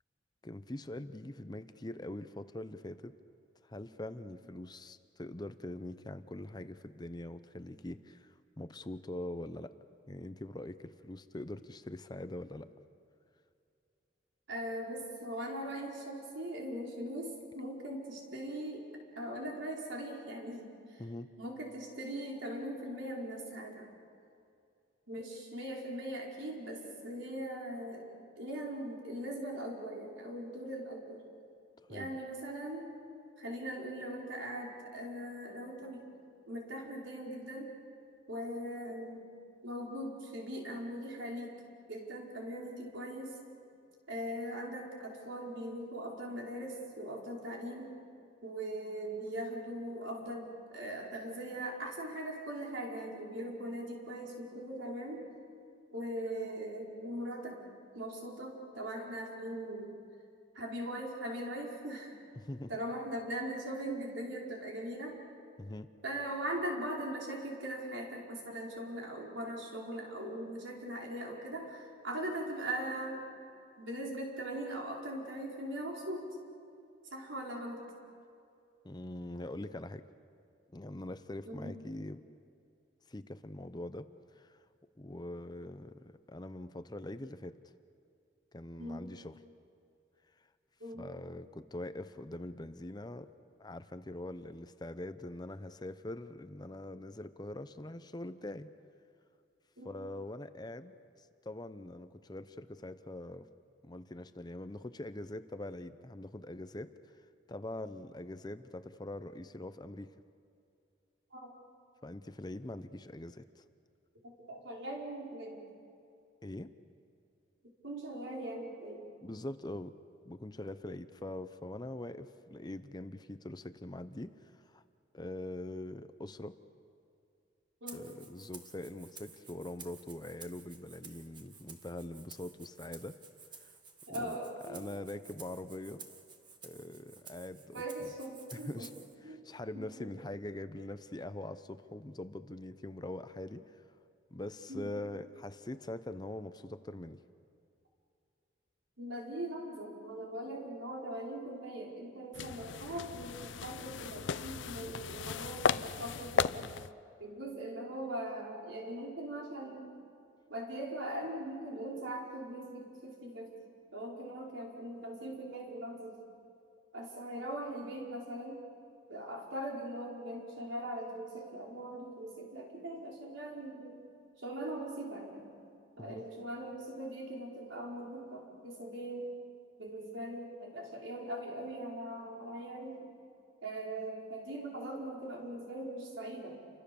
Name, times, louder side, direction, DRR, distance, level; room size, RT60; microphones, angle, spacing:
voice 1, 0.4-3.1 3.6-9.7 10.1-12.7 21.0-21.3 31.9-32.1 62.4-62.7 65.6-65.9 78.8-80.0 80.7-82.2 83.1-84.1 84.3-84.6 85.0-87.6 88.5-89.4 90.9-93.3 93.6-98.7 99.8-103.5 103.8-107.1 107.5-110.1 112.0-113.6 116.4-116.7 119.2-119.9 120.2-124.8 125.1-126.6 127.9-133.2 133.6-133.7 134.1-134.4 134.6-136.0 136.6-138.1 138.5-138.9 139.2-143.8 144.3-147.2 176.0-176.2, left 1 dB, 20° left, 11 dB, 0.6 m, -43 dB
voice 2, 14.5-21.0 21.4-23.9 25.1-28.1 28.4-31.3 31.9-32.9 33.4-36.1 36.5-37.7 38.3-39.3 39.6-41.6 41.9-43.4 44.1-47.9 48.4-55.2 55.9-57.7 57.9-60.0 60.5-62.2 62.7-65.2 66.0-73.2 73.8-76.2 77.1-77.8 81.4-81.8 88.8-89.0 90.8-91.1 99.8-100.0 111.3-111.5 114.2-115.6 117.8-119.0 127.8-128.1 134.1-134.9 137.7-138.9 139.2-139.4 139.7-140.1 144.7-144.9 149.0-156.7 157.2-159.9 160.5-163.5 163.9-166.2 166.9-168.6 169.1-174.0 174.4-175.5 176.0-179.3 179.8-183.1 183.6-186.6, right 1 dB, 75° right, -1 dB, 5.0 m, -40 dB
Rattle (instrument), 127.9-139.1, right 5 dB, 25° right, 1.4 m, -53 dB
sound 1, 152.3-156.9, left 5 dB, 70° left, 0.6 m, -35 dB
29.5 x 25.0 x 7.0 m, 2.5 s
head